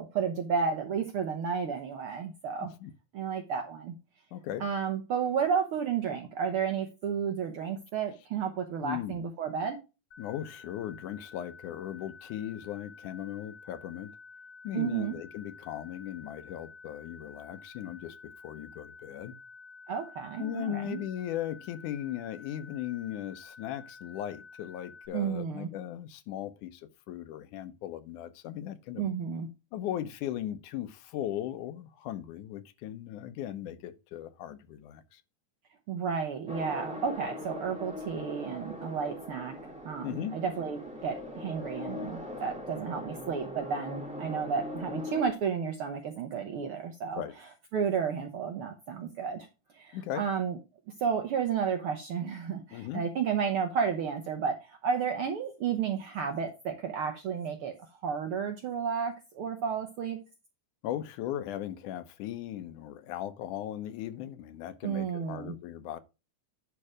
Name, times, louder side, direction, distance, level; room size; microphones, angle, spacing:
voice 1, 0.0-2.7 3.1-3.9 4.6-9.8 14.7-15.2 19.9-21.0 25.1-25.7 29.0-29.5 35.9-39.6 39.8-47.2 47.7-49.5 49.7-50.6 51.0-57.7 58.0-60.2 64.8-65.5, right 6 dB, 70° right, 1.3 m, -32 dB
voice 2, 4.3-4.7 8.8-9.3 10.2-14.1 14.6-18.2 18.4-19.3 20.4-29.1 29.7-35.2 40.0-40.4 47.2-47.3 49.9-50.2 52.7-53.0 60.8-66.0, left 12 dB, 85° left, 2.4 m, -38 dB
sound 1, 10.1-25.1, left 5 dB, 65° left, 2.1 m, -51 dB
sound 2, 36.5-45.3, left 1 dB, 5° right, 1.5 m, -40 dB
10.5 x 4.4 x 4.9 m
omnidirectional pair, 3.5 m